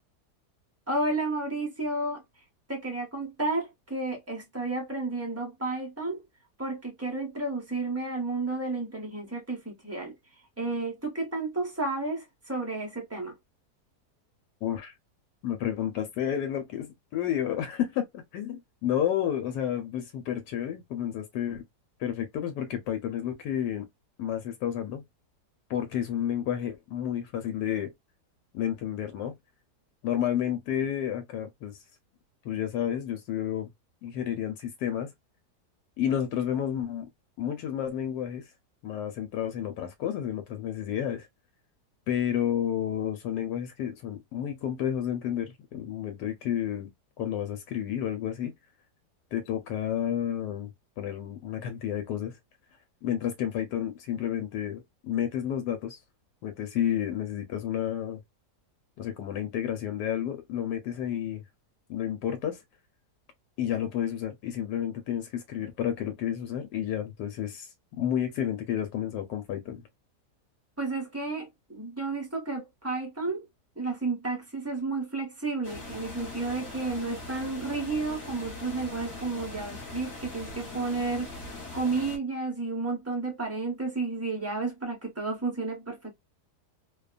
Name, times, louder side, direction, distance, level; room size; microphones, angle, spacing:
voice 1, 0.9-2.2 2.7-6.2 6.6-10.1 10.6-13.3 70.8-73.4 73.8-81.4 81.7-86.1, right 3 dB, 20° right, 0.4 m, -32 dB
voice 2, 14.6-14.9 15.4-21.6 22.0-23.9 24.2-25.0 25.7-27.9 28.5-29.3 30.0-31.8 32.4-33.7 34.0-35.1 36.0-37.1 37.4-38.4 38.8-41.3 42.1-46.9 47.2-48.5 49.3-50.7 51.0-52.4 53.0-56.0 56.4-58.2 59.0-61.4 61.9-62.6 63.6-69.8, left 10 dB, 85° left, 1.2 m, -31 dB
sound 1, 75.6-82.2, left 2 dB, 45° left, 1.1 m, -41 dB
2.7 x 2.2 x 2.3 m
omnidirectional pair, 1.8 m